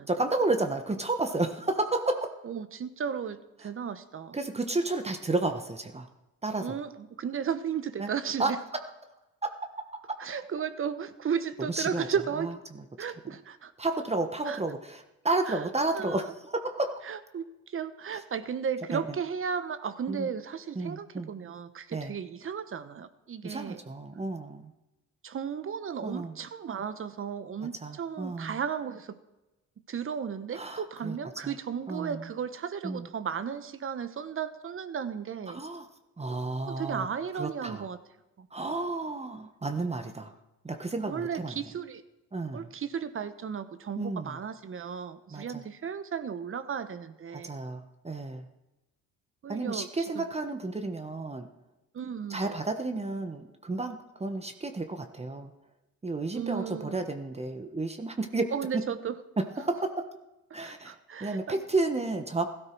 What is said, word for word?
저 깜짝 놀랐잖아요. 그거 처음 봤어요. 어 진짜로 대단하시다. 그래서 그 출처를 다시 들어가 봤어요 제가 따라서. 음 근데 선생님도 네. 대단하시네요. 아. 그걸 또 굳이 또 너무 심해하죠. 들어가셔서 확인 아 정말 어떡해. 파고 들어가고, 파고 들어가고 따라 들어가고, 따라 들어가고. 웃겨. 아니 근데 저 그렇게 예예. 해야만 아 음. 근데 사실 음 생각해 음. 보면 그게 되게 네. 이상하지 않아요? 이게 이상하죠. 어. 정보는 어. 엄청 많아져서 맞아. 엄청 어. 다양한 곳에서 들어오는데 또 그래 반면 그 맞아. 정보에 어. 그걸 찾으려고 더 음. 많은 시간을 쏜다 쏟는다는 게 어 되게 아 아이러니한 것 그렇다. 같아요. 맞는 말이다. 나 그 생각을 못 원래 해 봤네. 기술이 원래 예. 기술이 발전하고 정보가 음. 많아지면 우리한테 맞아. 효용성이 올라가야 되는데 맞아요. 예. 아니 뭐 오히려 쉽게 지금 생각하는 분들이면 잘 음음. 받아들이면 금방 그거는 쉽게 될 것 같아요. 이 의심병을 좀 버려야 음. 되는데 의심한다기보다는 어 근데 저도 왜냐하면 팩트는 정확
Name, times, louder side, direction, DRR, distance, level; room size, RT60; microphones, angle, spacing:
voice 1, 0.1-2.3 4.3-6.1 6.4-6.8 8.0-8.1 8.4-8.5 9.4-9.5 10.1-10.2 11.7-12.1 13.2-13.3 13.8-17.0 18.9-19.0 20.1-20.3 20.7-21.3 21.9-22.1 23.4-24.7 26.0-26.3 27.8-28.6 30.5-31.1 31.4-31.5 31.9-32.3 32.8-33.1 35.5-35.9 36.2-37.1 37.3-37.8 38.5-40.3 40.6-41.5 42.3-42.7 44.0-44.4 45.3-45.6 47.3-48.5 49.5-51.5 52.3-55.5 56.0-58.5 58.7-58.8 59.6-60.1 60.5-62.4, right 2 dB, 20° right, 6 dB, 1.3 m, -31 dB
voice 2, 2.4-4.4 6.6-8.6 10.2-12.5 13.0-13.7 14.4-14.6 15.5-15.7 15.9-16.3 17.0-23.8 25.2-29.2 29.9-35.6 36.7-38.0 38.4-38.5 41.1-42.0 42.5-47.5 49.4-49.9 50.1-50.2 51.9-52.5 56.3-57.0 58.5-59.2 60.5-61.6, right 7 dB, 45° right, 12 dB, 1.1 m, -35 dB
16.0 x 13.0 x 4.6 m, 1.0 s
cardioid pair, 90°, 30 cm